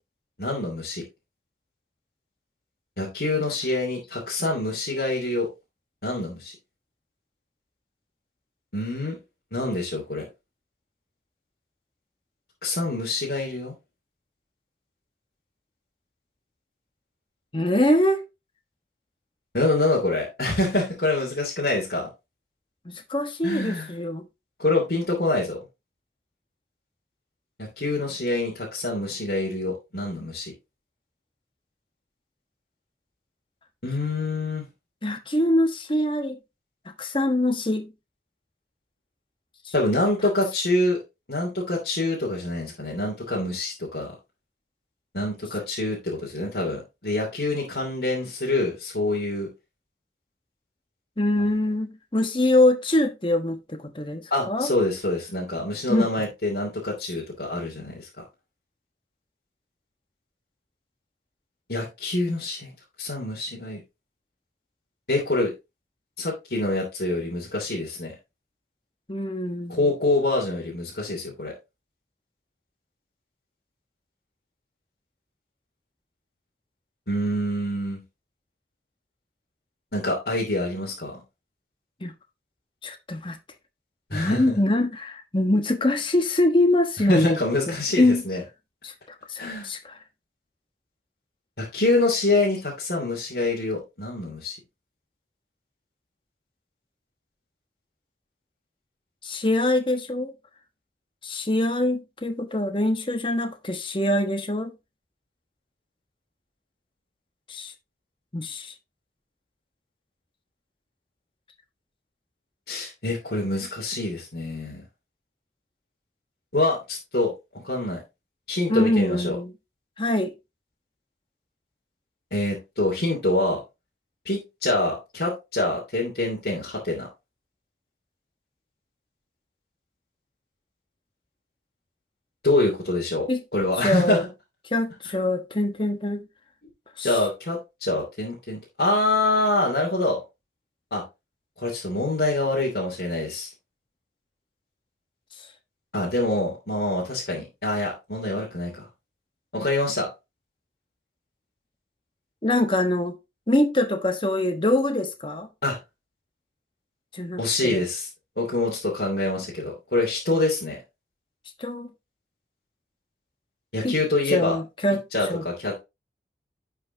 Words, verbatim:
何の虫？野球の試合にたくさん虫がいるよ。何の虫？んーなんでしょうこれ。たくさん虫がいるよ。えー、な、なんだこれ。これ難しくないですか？難しいですよ。これをピンとこないぞ。野球の試合にたくさん虫がいるよ。何の虫？うーん。野球の試合、たくさん虫。多分、なんとか中、なんとか中とかじゃないんですかね。なんとか虫とか、なんとか中ってことですよね、多分。で、野球に関連する、そういう。うーん、虫を中って読むってことですか？あ、そうです、そうです。なんか、虫の名前ってなんとか中とかあるじゃないですか。野球の試合にたくさん虫がいる。え、これ、さっきのやつより難しいですね。うん。高校バージョンより難しいですよ、これ。うーん。なんかアイディアありますか？いや、ちょっと待って。なん、なん、難しすぎますよなんね。か難しいですね。ちょっとたくさん虫がいる。野球の試合にたくさん虫がいるよ。何の虫？試合でしょ？試合っていうことは練習じゃなくて試合でしょ？し虫。え、これ難しいですね。うわ、ちょっとわかんない。ヒント見てみましょう。うん、はい。えーっと、ヒントは、ピッチャー、キャッチャー、てんてんてん、はてな。どういうことでしょうこれは。キャッチャー、てんてんてん。じゃあ、キャッチャー、てんてんてん。あー、なるほど。あ、これちょっと問題が悪いかもしれないです。あ、でも、まあまあまあ、確かに。あ、いや、問題悪くないか。わかりました。なんかあの、ミットとかそういう道具ですか？あ、惜しいです。僕もちょっと考えましたけど、これ人ですね。人？野球といえば、ピッチャーとかキャッ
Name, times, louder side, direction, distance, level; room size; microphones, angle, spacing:
voice 1, 0.4-1.0 3.0-5.5 6.0-6.5 8.7-9.2 9.5-10.2 12.6-13.7 19.5-22.1 23.4-23.9 24.6-25.6 27.6-30.5 33.8-34.6 39.7-41.0 41.3-44.1 45.1-49.5 54.3-58.1 61.7-62.7 63.0-63.8 65.1-65.5 66.2-68.1 69.7-71.5 77.1-78.0 79.9-81.2 84.1-84.6 87.1-88.4 89.4-89.7 91.6-94.5 112.7-114.8 116.5-118.0 118.5-119.4 122.3-123.6 124.2-127.1 132.4-134.3 137.0-140.2 140.9-141.0 141.6-143.5 145.9-148.9 149.5-150.1 155.6-155.8 157.4-158.1 158.4-160.8 163.7-164.6 165.1-165.8, left 2 dB, 60° left, 3.0 m, -26 dB
voice 2, 17.5-18.3 22.8-24.3 35.0-36.4 37.0-37.9 51.2-54.7 55.9-56.1 69.1-69.9 82.0-82.1 82.8-83.4 84.1-87.4 87.7-88.2 88.8-88.9 89.3-90.0 99.2-100.3 101.2-104.7 107.5-107.7 108.3-108.7 118.7-119.5 120.0-120.3 133.3-133.4 133.8-134.3 134.7-136.3 137.0-137.2 152.4-153.2 153.5-155.5 157.1-157.8 161.6-161.9 163.8-163.9 164.3-165.0 165.3-165.4, left 1 dB, 30° left, 1.2 m, -24 dB
11.0 x 5.7 x 2.8 m
head